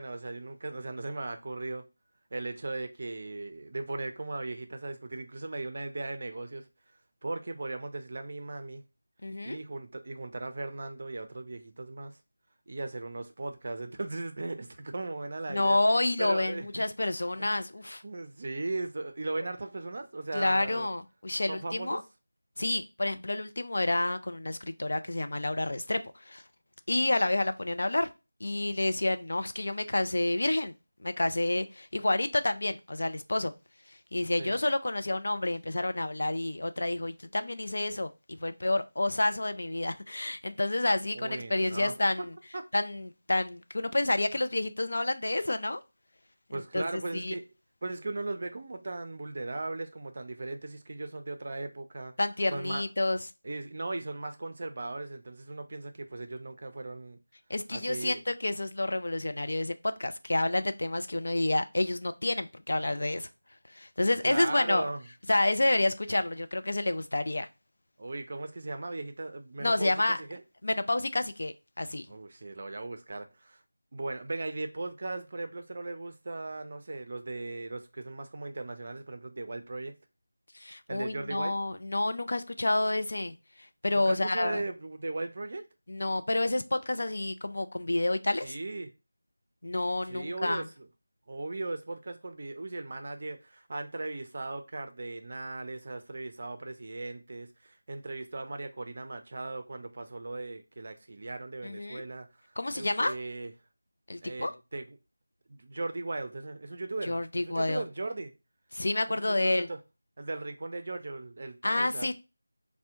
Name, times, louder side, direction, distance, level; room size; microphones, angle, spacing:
voice 1, 0.0-1.8 2.3-6.6 7.2-8.8 9.4-12.2 12.7-15.8 16.2-16.8 18.0-20.9 21.5-22.0 34.4-34.5 41.1-42.3 42.5-42.6 46.5-47.4 47.8-52.1 52.5-52.8 53.4-57.2 57.7-58.2 64.2-65.0 68.0-70.4 72.1-73.6 73.9-79.9 80.9-81.6 83.9-85.7 88.4-88.9 90.0-90.9 91.3-102.3 102.7-103.5 104.2-105.0 105.5-108.3 109.1-109.8 110.2-112.1, right 2 dB, 45° right, 0.4 m, -37 dB
voice 2, 9.2-9.6 15.5-18.0 20.3-22.0 22.6-26.0 26.3-26.4 26.9-28.1 28.4-30.7 31.0-33.5 34.1-42.3 42.7-45.8 46.5-47.4 52.2-53.2 57.5-63.3 63.7-64.9 65.3-67.5 69.6-70.2 70.6-72.1 80.5-83.4 83.8-84.6 85.9-88.5 89.6-90.7 101.6-102.0 102.6-103.1 104.1-104.5 107.0-107.8 108.7-109.7 111.6-112.1, left 2 dB, 60° left, 0.3 m, -29 dB
3.3 x 2.1 x 2.8 m
figure-of-eight pair, 170°, 0 cm